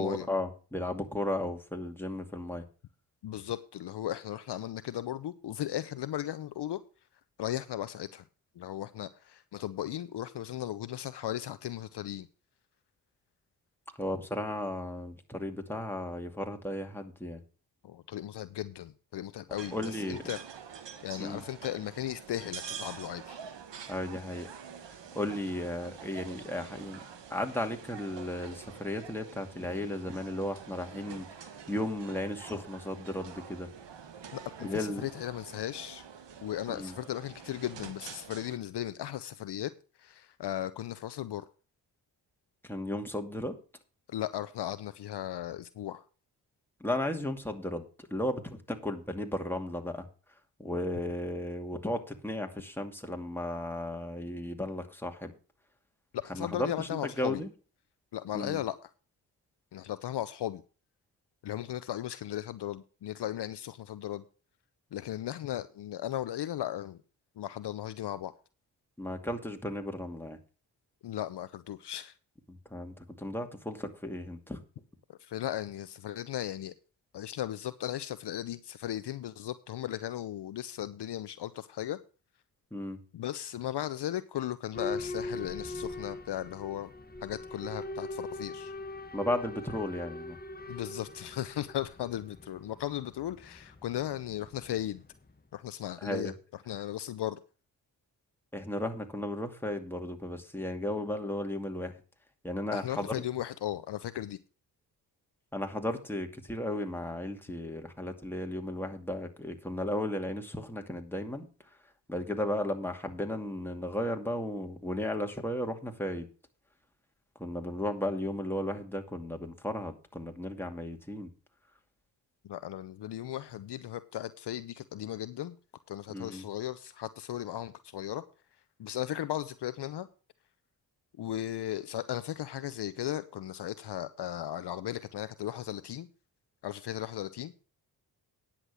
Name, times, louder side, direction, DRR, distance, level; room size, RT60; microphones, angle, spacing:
voice 1, 0.0-2.6 14.0-17.4 19.5-20.2 21.1-21.4 23.9-24.5 25.1-27.0 27.3-33.7 34.6-35.0 36.7-36.9 42.6-43.6 46.8-50.1 50.6-55.3 56.3-57.5 58.3-58.6 69.0-70.4 72.5-74.6 82.7-83.0 89.1-90.4 96.0-96.3 98.5-101.9 102.4-103.1 105.5-111.5 112.1-116.3 117.4-121.3 126.1-126.5, left 1 dB, 5° left, 4 dB, 2.5 m, -35 dB
voice 2, 3.2-6.8 7.4-8.2 8.6-12.3 17.8-20.4 21.0-23.4 34.3-36.1 36.4-39.7 40.0-41.5 44.1-46.0 56.1-57.4 58.1-58.9 59.7-60.6 61.4-64.2 64.9-67.0 67.4-68.3 71.0-72.1 75.1-76.7 77.1-82.0 83.1-86.9 87.2-88.7 90.7-95.0 95.5-96.3 96.7-97.4 102.7-104.4 122.4-125.6 125.9-128.2 128.8-130.1 131.2-136.1 136.6-137.5, left 12 dB, 60° left, 13 dB, 0.7 m, -36 dB
sound 1, 19.5-38.6, right 7 dB, 65° right, 1.6 m, -47 dB
Boat Water vehicle / Alarm, 84.7-95.4, left 2 dB, 20° left, 1.3 m, -42 dB
10.0 x 7.4 x 6.4 m, 0.36 s
supercardioid pair, 40°, 47 cm